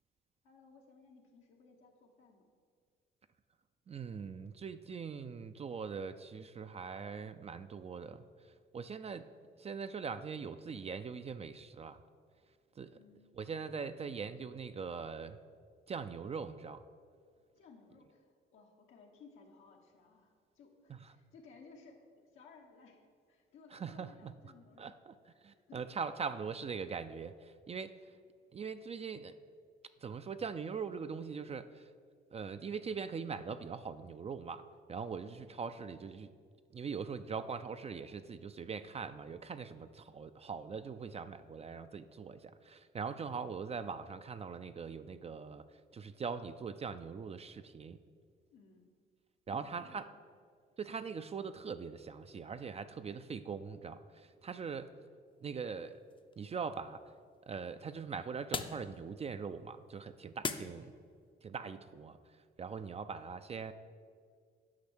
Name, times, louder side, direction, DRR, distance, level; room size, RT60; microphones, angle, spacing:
voice 1, 0.4-2.5 12.9-13.3 17.5-25.0 25.3-25.8 48.5-48.9 49.5-50.2 60.6-60.9, left 4 dB, 85° left, 0 dB, 1.1 m, -60 dB
voice 2, 3.9-8.2 8.7-9.3 9.6-12.0 12.8-13.0 13.3-15.4 15.9-16.8 20.9-21.0 23.7-24.3 24.8-25.1 25.4-28.0 28.5-29.3 30.0-31.9 32.3-36.3 36.7-45.7 45.9-48.0 49.5-50.1 50.8-54.9 55.4-56.0 56.4-57.0 57.5-60.9 61.4-62.2 62.6-63.7, right 5 dB, 30° right, 11 dB, 0.4 m, -42 dB
sound 1, 55.3-61.3, left 4 dB, 25° left, 0.5 m, -46 dB
8.5 x 5.5 x 6.2 m, 2.1 s
cardioid pair, 90°, 20 cm